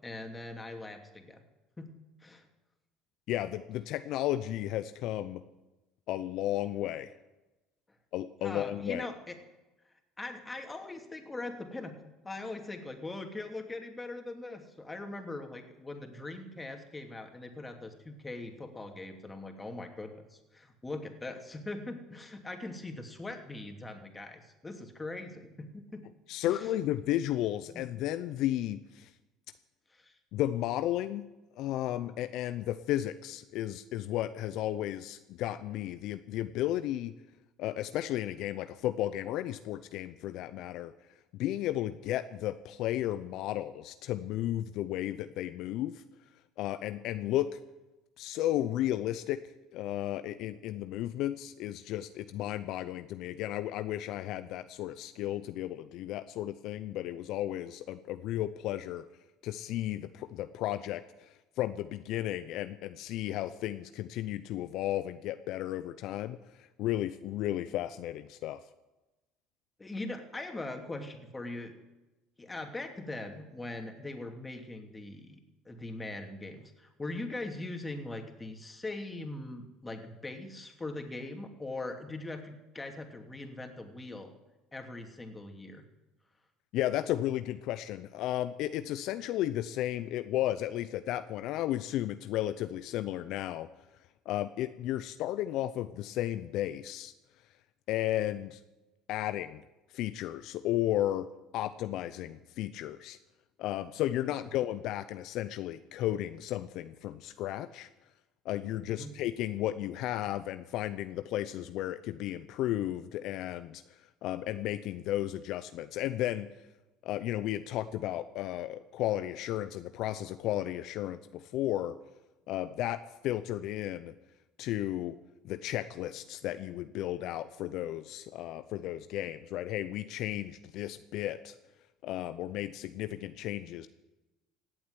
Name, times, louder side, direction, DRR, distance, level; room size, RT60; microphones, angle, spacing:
voice 1, 0.0-1.4 1.8-1.9 2.2-2.5 8.4-9.4 10.2-11.9 12.2-26.1 26.5-26.7 27.7-27.8 29.9-30.1 69.8-71.7 72.4-75.4 75.6-84.3 84.7-85.8 108.9-109.1, left 2 dB, 15° left, 4 dB, 2.8 m, -41 dB
voice 2, 3.3-5.4 6.1-7.1 8.1-9.1 26.3-29.1 30.3-31.3 31.6-37.1 37.6-40.9 41.4-46.0 46.6-47.6 48.2-49.4 49.7-59.0 59.4-68.6 86.7-93.7 94.3-97.1 97.9-98.6 99.1-99.6 99.9-101.3 101.5-103.2 103.6-107.9 108.4-113.8 114.2-116.5 117.0-121.9 122.5-124.1 124.6-125.2 125.4-131.5 132.0-133.9, left 13 dB, 65° left, 12 dB, 0.6 m, -34 dB
17.0 x 7.9 x 9.9 m, 1.1 s
supercardioid pair, 85°, 0 cm